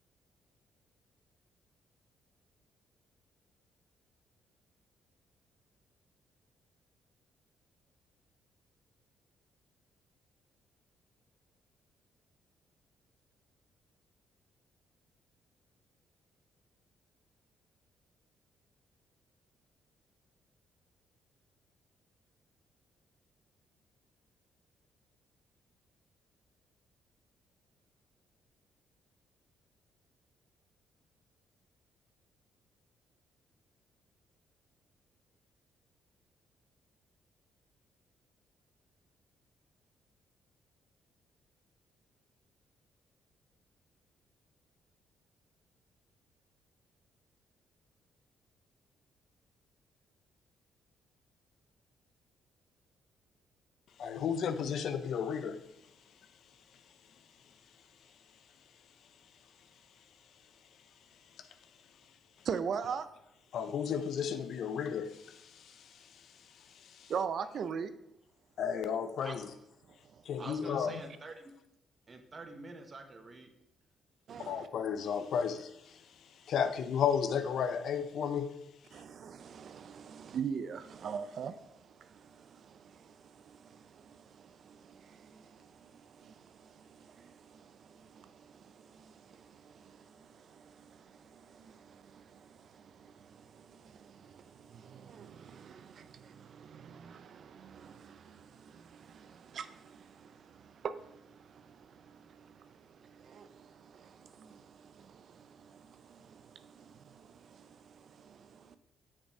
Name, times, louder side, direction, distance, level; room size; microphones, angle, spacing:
voice 1, 54.0-55.6 63.5-66.2 66.8-67.1 68.6-69.5 70.3-71.0 74.4-76.0 76.5-78.5, left 7 dB, 70° left, 0.7 m, -33 dB
voice 2, 62.4-63.1 67.1-67.9 70.1-70.5 74.3-74.7 78.9-108.8, right 6 dB, 60° right, 0.5 m, -44 dB
voice 3, 70.4-71.5 72.1-73.5, right 3 dB, 35° right, 1.2 m, -47 dB
6.5 x 6.1 x 4.9 m
cardioid pair, 90°, 0 cm